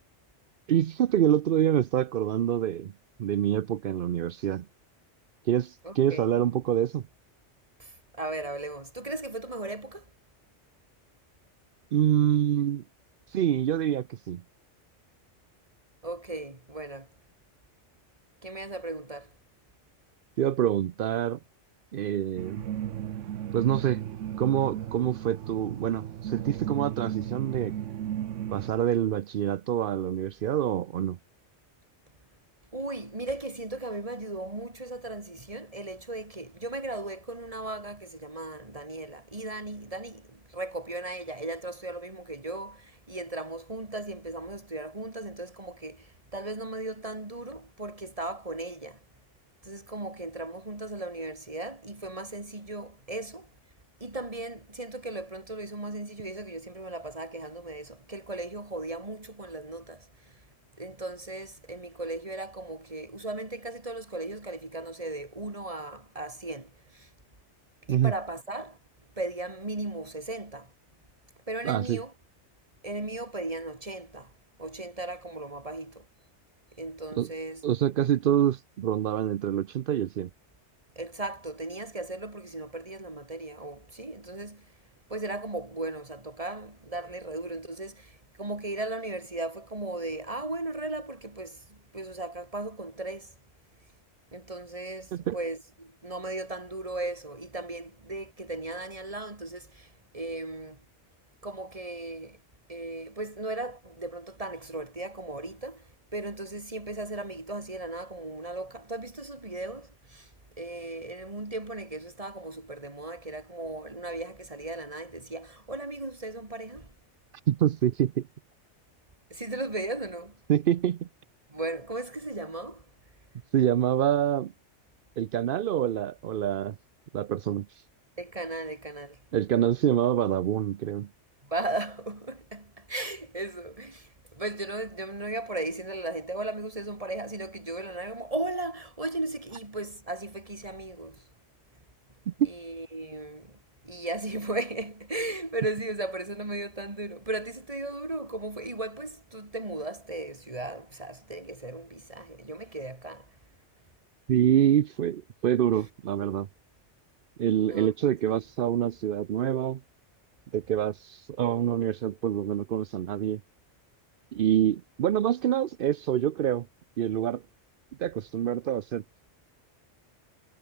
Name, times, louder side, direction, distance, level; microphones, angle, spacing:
voice 1, 0.7-2.9 3.2-4.7 5.4-7.0 11.9-12.8 13.3-14.4 20.4-21.4 21.9-22.7 23.5-24.0 24.4-27.7 28.5-31.2 67.9-68.1 71.6-72.0 77.2-77.3 77.6-80.3 95.1-95.4 117.5-118.3 120.5-121.1 123.5-124.5 125.2-126.8 127.1-127.8 129.3-131.1 142.3-142.5 154.3-156.5 157.4-159.8 160.5-163.4 164.3-166.7 167.0-167.4 168.0-169.0, right 10 dB, 55° right, 0.7 m, -26 dB
voice 2, 5.8-6.4 7.8-10.0 16.0-17.1 18.4-19.3 32.7-49.0 49.6-53.5 54.0-60.1 60.8-67.1 67.9-68.8 69.2-70.7 71.5-72.1 72.8-74.3 74.6-76.1 76.8-77.7 81.0-84.7 85.1-93.3 94.3-100.8 101.4-102.4 102.7-110.3 110.6-116.9 119.3-120.4 121.5-122.8 128.2-129.2 131.4-141.2 142.4-143.6 143.8-153.3 157.7-157.9, right 2 dB, 30° right, 2.9 m, -36 dB
sound 1, 22.4-28.7, right 11 dB, 85° right, 1.1 m, -35 dB
omnidirectional pair, 1.2 m